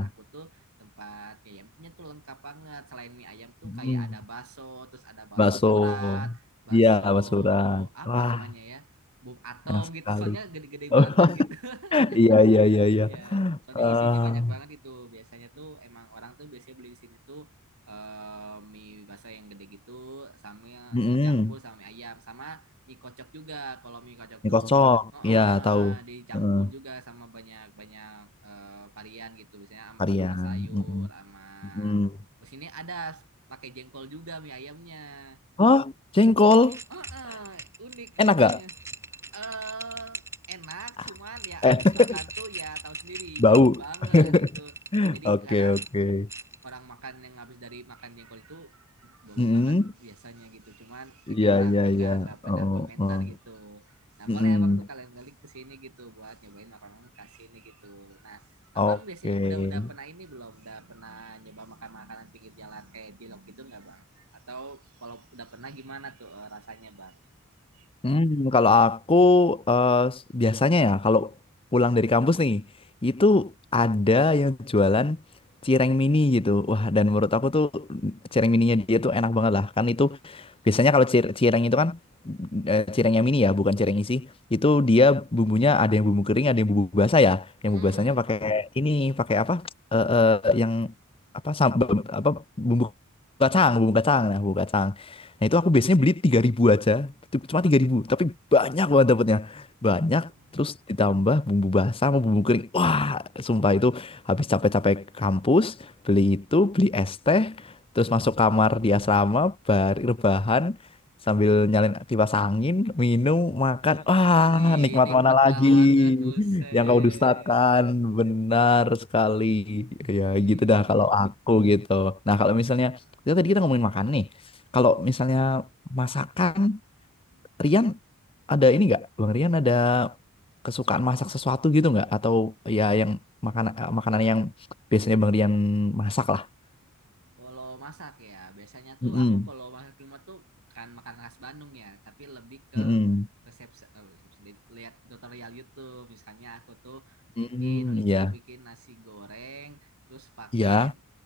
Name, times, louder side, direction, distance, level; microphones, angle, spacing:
voice 1, 0.0-8.9 9.2-12.2 12.7-17.5 17.9-24.7 25.1-31.9 32.4-35.4 36.9-38.7 39.3-44.7 45.1-45.8 46.6-67.2 67.7-67.9 87.6-88.2 100.0-100.6 113.8-114.1 114.5-117.8 120.2-121.1 127.3-127.4 137.3-143.0 143.4-151.0, right 3 dB, 85° right, 6.2 m, -43 dB
voice 2, 3.6-4.1 5.4-6.2 6.7-8.4 9.7-9.8 10.1-10.3 10.9-11.4 11.9-14.5 20.9-21.5 24.4-26.0 26.3-26.7 30.0-31.1 31.7-32.1 35.6-36.8 38.2-38.6 41.6-42.1 43.4-43.8 44.1-44.5 44.9-46.3 49.4-49.9 51.3-53.3 54.3-54.8 58.8-59.0 59.2-59.8 68.0-71.3 71.7-72.6 73.0-75.2 75.6-82.0 82.2-90.9 91.4-92.9 93.4-110.8 111.3-123.0 123.3-124.3 124.7-126.8 127.6-128.0 128.5-130.1 130.6-134.5 134.9-136.5 139.0-139.4 142.8-143.3 147.4-148.3 150.5-150.9, left 2 dB, 25° left, 0.8 m, -22 dB
sound 1, 36.1-45.3 45.7-46.7, right 3 dB, 15° right, 3.1 m, -40 dB
head